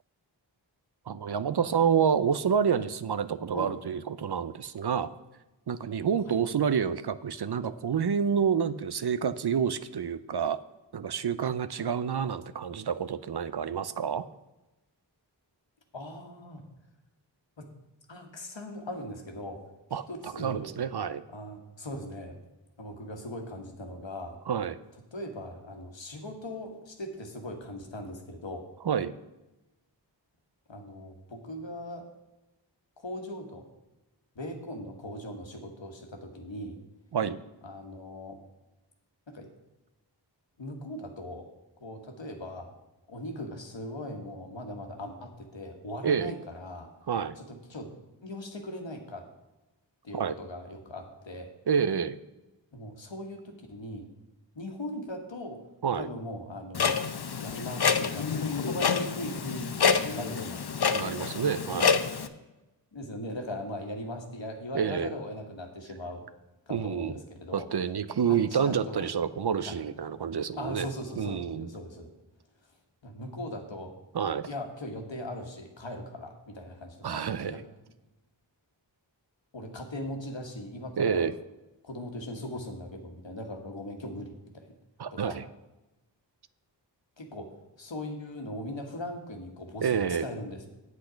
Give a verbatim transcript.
あの、山田さんはオーストラリアに住まれたことがあるということなんですが、なんか日本とオーストラリアを比較して、なんかこの辺の、なんていう生活様式というか、なんか習慣が違うなぁなんて感じたことって何かありますか？ああ、たくさんあるんですけど、あ、一たくさんあるんですね。つ、はい。あ、そうですね。僕がすごい感じたのが、はい。例えば、あの、仕事をしてってすごい感じたんですけど、はい。あの、僕が工場の、ベーコンの工場の仕事をしてた時に、はい。あの、なんか向こうだと、こう、例えば、お肉がすごいもうまだまだ余ってて終わらないかええ。ら、はい。ちょっと今日残業してくれないかっていうはい。ことがよくあって、ええ。ええ、でもそういう時に、日本だと多分はい。もう、あの、な、なんていうか、普通に言葉にできるってなるじゃないですか。なりますね。はい。ですよね。だからまあやりますってや言わ、言わざるをええ。得なくなってしまううかと思うんですけれん。だってど、あ肉傷んじゃっちらだったりしたら困ると、し、みたいな感じですもんあ、そうそうね。うそうそうです、そん。うです。向こうだと、はい。いや、今日予定あるし、帰るから、みたいな感じなんですよ。いや、はい。俺家庭持ちだし、今えからえ。子供と一緒に過ごすんだけど、みたいな。だからごめん、今日無理、みたいな。とか、はい。結構そういうのをみんなフランクにこうボえスに伝えるんえ。ですよ。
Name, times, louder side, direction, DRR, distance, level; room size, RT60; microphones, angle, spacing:
voice 1, 1.1-5.1 5.7-10.6 10.9-14.3 19.9-21.2 24.5-24.8 28.8-29.1 37.1-37.4 46.0-46.3 47.1-47.4 50.1-50.3 51.7-52.2 55.8-56.1 60.9-61.9 64.7-65.2 66.7-67.1 67.5-70.9 71.2-71.7 74.1-74.5 77.0-77.6 81.0-81.3 85.0-85.4 89.8-90.3, right 7 dB, 60° right, 13 dB, 0.6 m, -28 dB
voice 2, 15.9-16.7 17.6-17.7 18.1-19.6 19.9-20.7 21.3-22.4 22.8-24.4 25.1-28.7 30.7-32.1 33.0-33.7 34.3-36.8 37.6-38.4 39.3-39.5 40.6-41.5 41.8-42.7 43.1-46.9 47.4-47.9 48.2-49.3 50.0-51.5 52.7-54.1 54.5-55.6 56.0-57.0 57.4-61.2 62.9-66.3 66.7-67.7 68.3-69.1 69.6-69.8 70.6-72.1 72.6-72.7 73.0-74.0 74.5-77.6 79.5-81.3 81.8-84.7 85.1-85.4 87.2-87.5 87.8-90.7, left 1 dB, 80° left, 4 dB, 1.5 m, -39 dB
Clock, 56.7-62.3, left 6 dB, 60° left, 0.7 m, -28 dB
8.4 x 8.2 x 5.1 m, 1.0 s
wide cardioid pair, 45°, 44 cm